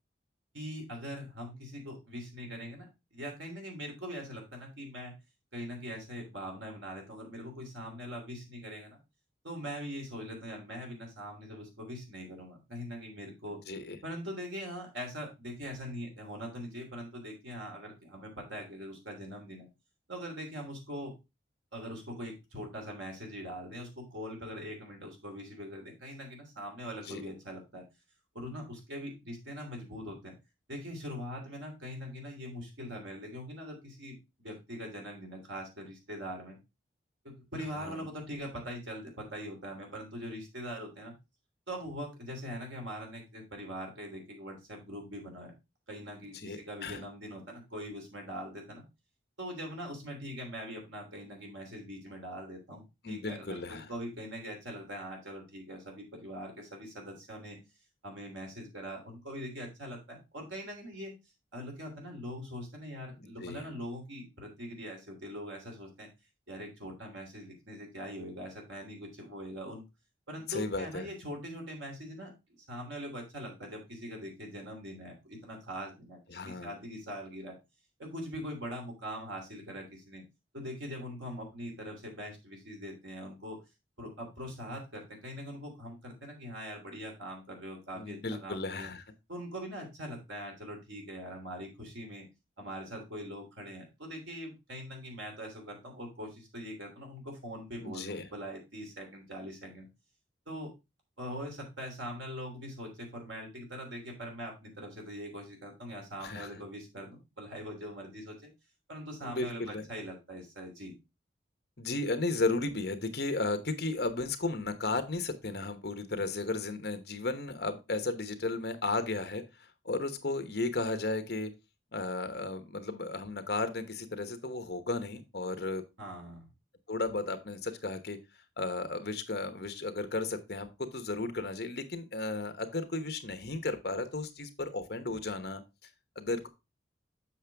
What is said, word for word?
कि अगर हम किसी को विश नहीं करेंगे ना या कहीं न कहीं मेरे को भी ऐसा लगता है ना कि मैं कहीं न कहीं ऐसे भावनाएँ बना लेता हूँ, अगर मेरे को कोई सामने वाला विश नहीं करेगा ना, तो मैं भी यही सोच लेता हूँ यार मैं भी ना सामने जब उसको विश नहीं करूँगा, कहीं न कहीं मेरे को जी। परंतु देखिए हाँ, ऐसा देखिए ऐसा नहीं है होना तो नहीं चाहिए परंतु देखिए हाँ, अगर हमें पता है कि अगर उसका जन्मदिन है, तो अगर देखिए हम उसको अगर उसको कोई छोटा-सा मैसेज ही डाल दें, उसको कॉल पे अगर एक मिनट उसको विश भी कर दें, कहीं न कहीं ना सामने वाले को जी। भी अच्छा लगता है और ना उसके भी रिश्ते ना मजबूत होते हैं। देखिए शुरुआत में ना कहीं न कहीं ना ये मुश्किल था मेरे लिए क्योंकि ना अगर किसी व्यक्ति का जन्मदिन है, खासकर रिश्तेदार में, तो परिवार वालों हाँ। को तो ठीक है पता ही चल पता ही होता है हमें, परंतु जो रिश्तेदार होते हैं ना, तो अब वक़्त जैसे है ना कि हमारा ना एक परिवार का ही देखिए एक व्हाट्सएप ग्रुप भी बना है। कहीं न कहीं जी। किसी का भी जन्मदिन होता है ना, कोई भी उसमें डाल देता है ना, तो जब ना उसमें ठीक है मैं भी अपना कहीं न कहीं मैसेज बीच में डाल देता हूँ, ठीक है। बिल्कुल। उनको भी कहीं न कहीं अच्छा लगता है, हाँ, चलो ठीक है, सभी परिवार के सभी सदस्यों ने हमें मैसेज करा, उनको भी देखिए अच्छा लगता है और कहीं न कहीं ना ये अ, क्या होता है ना लोग सोचते हैं ना यार लो मतलब ना जी। लोगों की प्रतिक्रिया ऐसी होती है, लोग ऐसा सोचते हैं, यार एक छोटा मैसेज लिखने से क्या ही होएगा, ऐसा तो है नहीं कुछ वो होएगा उन परंतु सही क्या है बात ना है। ये छोटे-छोटे मैसेज ना सामने वाले को अच्छा लगता है, जब किसी का देखिए जन्मदिन है, इतना खास दिन है, कहीं हाँ। शादी की सालगिरह है या कुछ भी कोई बड़ा मुकाम हासिल करा किसी ने, तो देखिए जब उनको हम अपनी तरफ से बेस्ट विशेस देते हैं, उनको प्रो अ, प्रोत्साहित करते हैं, कहीं न कहीं उनको हम करते हैं ना कि हाँ यार बढ़िया काम कर रहे हो, काफ़ी अच्छा काम बिल्कुल। कर रहे हो, तो उनको भी ना अच्छा लगता है, चलो ठीक है यार, हमारी खुशी में हमारे साथ कोई लोग खड़े हैं। तो देखिए ये कहीं न कहीं मैं तो ऐसा करता हूँ और कोशिश तो यही करता हूँ ना उनको फ़ोन पे बोल दूँ, जी। भला तीस सेकंड, चालीस सेकंड। तो अ, हो सकता है सामने वाले लोग भी सोचे फ़ॉर्मेलिटी की तरह देखिए पर मैं अपनी तरफ से तो यही कोशिश करता हूँ कि हाँ, सामने वाले को विश कर दूँ, भले वो जो मर्ज़ी सोचे, परंतु सामने वाले को बिल्कुल। अच्छा ही लगता है इससे। जी। जी अ, नहीं ज़रूरी भी है। देखिए अ, क्योंकि अब इसको नकार नहीं सकते ना हम पूरी तरह से अगर ज़िन अ, जीवन अब ऐसा डिजिटल में आ गया है और उसको ये कहा जाए कि अ अ, मतलब हम नकार दें किसी तरह से तो वो होगा नहीं और हाँ। थोड़ा बहुत आपने सच कहा कि अ, विश का विश अगर कर सकते हैं आपको तो ज़रूर करना चाहिए। लेकिन अ, अगर कोई विश नहीं कर पा रहा तो उस चीज़ पर ऑफेंड हो जाना, अगर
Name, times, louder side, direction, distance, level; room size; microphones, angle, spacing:
voice 1, 0.5-2.8 3.1-5.1 5.5-9.0 9.4-13.6 14.0-19.7 20.1-21.1 21.7-27.8 28.3-30.3 30.7-36.6 37.2-41.1 41.7-45.5 45.9-48.8 49.4-57.6 58.0-61.1 61.5-66.1 66.5-69.8 70.3-72.3 72.7-77.6 78.0-80.2 80.5-83.6 84.0-88.9 89.3-92.2 92.6-99.9 100.5-100.7 101.2-108.5 108.9-110.9 126.0-126.5, equal, 85° right, 3.1 m, -42 dB
voice 2, 13.7-14.0 27.0-27.2 37.8-38.0 46.3-47.0 53.0-53.9 63.2-63.6 70.5-71.1 76.3-76.7 87.9-89.0 97.8-98.3 106.2-106.6 109.2-109.8 111.8-121.5 121.9-125.8 126.9-128.2 128.6-135.6 136.2-136.5, left 3 dB, 55° left, 1.0 m, -34 dB
7.4 x 6.0 x 3.4 m
head